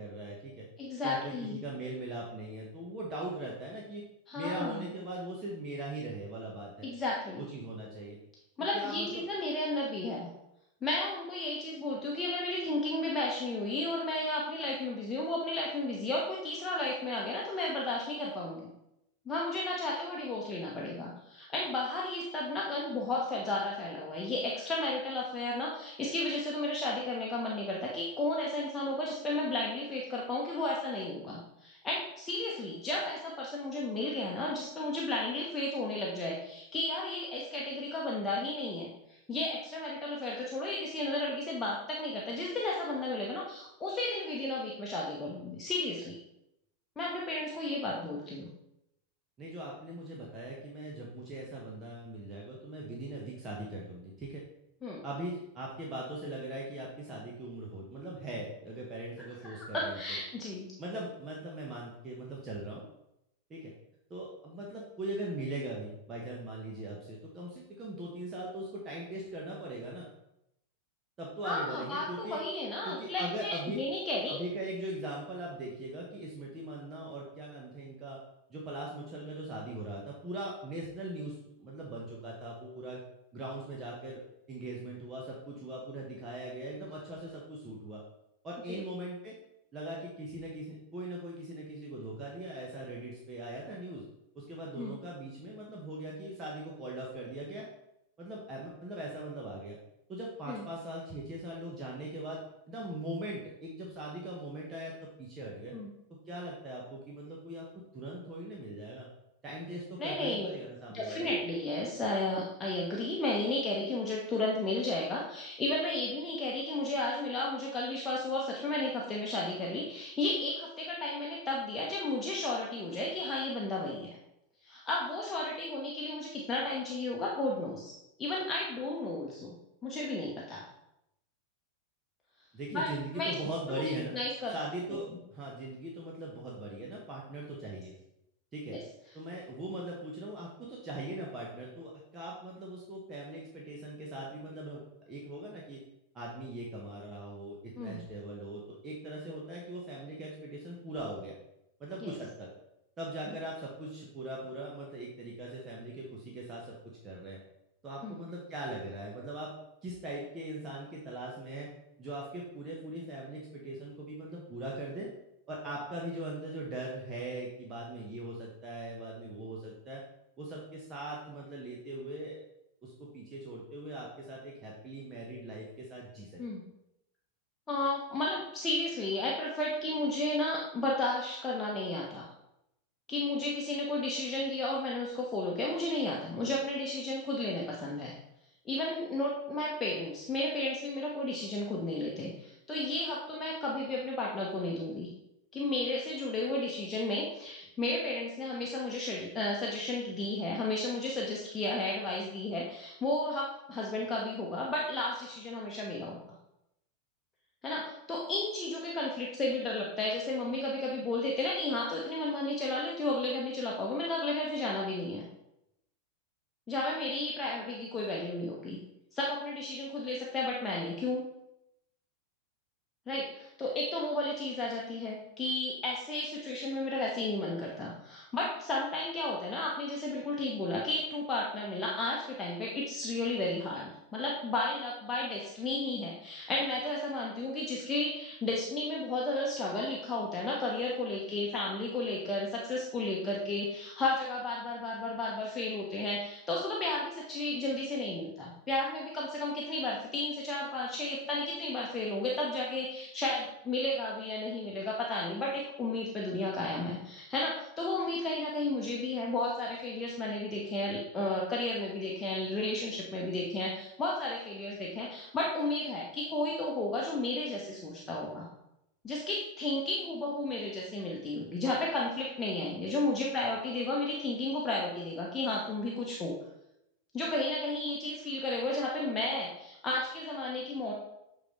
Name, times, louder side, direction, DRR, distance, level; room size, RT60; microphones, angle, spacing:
voice 1, 0.0-0.7 1.0-4.0 4.3-6.9 7.4-8.2 8.7-9.2 49.4-54.4 55.0-60.0 60.8-62.8 63.5-63.7 64.1-70.1 71.2-72.4 72.8-73.8 74.3-78.2 78.5-83.0 83.3-84.2 84.5-88.0 88.4-89.3 89.7-94.0 94.3-97.6 98.2-99.8 100.1-102.4 102.7-105.7 106.3-107.7 107.9-109.1 109.4-111.3 132.5-134.1 134.5-137.9 138.5-138.7 139.1-144.8 145.1-145.8 146.1-151.3 151.8-152.5 153.0-156.8 157.0-157.4 157.8-159.5 159.8-161.7 162.0-165.1 165.5-170.0 170.4-172.4 172.8-176.4, right 1 dB, 25° right, -3 dB, 1.3 m, -40 dB
voice 2, 0.8-1.6 4.3-4.9 6.8-7.4 8.6-10.3 10.8-18.7 19.3-46.1 47.0-48.5 54.8-55.0 59.4-60.7 71.4-74.4 88.7-88.8 94.8-94.9 100.5-100.6 105.7-105.9 110.0-110.5 110.9-124.1 124.6-127.9 128.2-129.5 129.8-130.6 132.7-132.9 133.1-133.3 133.7-133.8 134.1-134.5 138.7-138.8 147.8-148.0 152.0-152.1 158.0-158.2 176.4-176.6 177.7-182.3 183.1-188.1 188.6-195.1 195.5-206.2 207.6-215.2 216.7-218.8 219.1-221.2 223.1-268.5 269.0-276.4 277.1-280.9, left 2 dB, 20° left, -4 dB, 1.1 m, -33 dB
8.2 x 3.9 x 3.3 m, 0.83 s
figure-of-eight pair, 90°, 0 cm